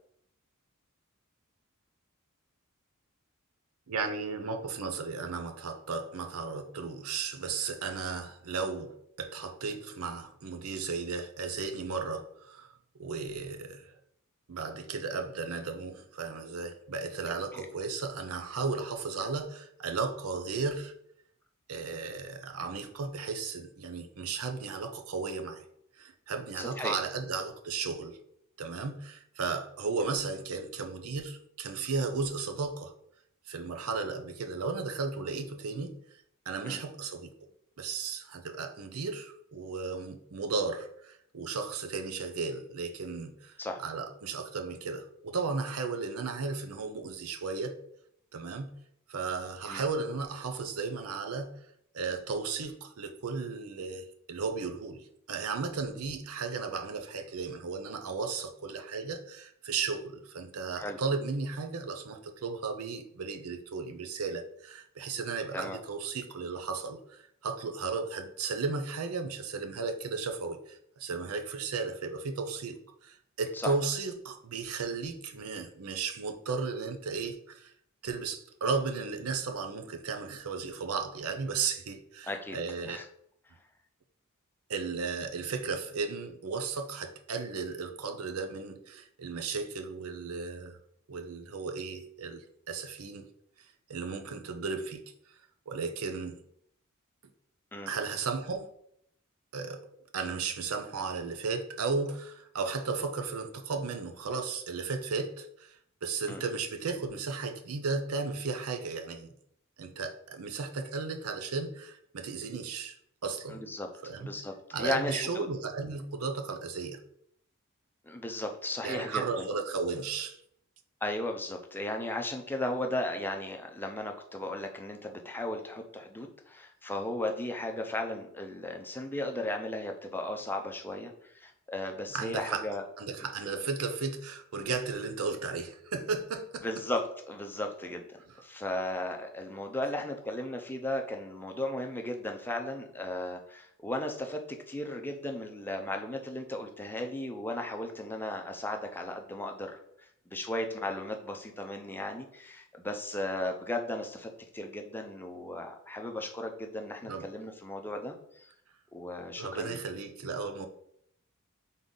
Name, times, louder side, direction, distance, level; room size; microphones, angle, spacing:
voice 1, 3.9-12.7 13.0-13.9 14.5-20.9 21.7-25.6 26.0-28.2 28.6-32.9 33.5-37.3 37.8-47.8 48.3-48.7 49.1-51.6 51.9-77.7 78.0-83.0 84.7-90.8 91.1-93.3 93.9-95.0 95.7-96.4 97.9-98.8 99.5-109.3 109.8-113.0 113.2-113.6 114.0-114.3 114.7-117.0 118.8-120.4 132.1-132.7 133.0-136.7 157.1-157.3 159.4-160.7, right 4 dB, 85° right, 0.6 m, -35 dB
voice 2, 26.5-26.9 36.6-36.8 43.6-43.8 49.7-49.8 60.8-61.0 65.5-65.8 73.5-73.7 82.3-82.6 82.8-83.1 97.7-97.9 106.3-106.4 113.5-113.9 114.2-114.5 114.8-115.5 118.0-119.5 121.0-132.8 136.6-144.4 144.7-158.5 158.9-159.7, left 1 dB, 10° left, 0.5 m, -36 dB
3.9 x 3.6 x 3.7 m
head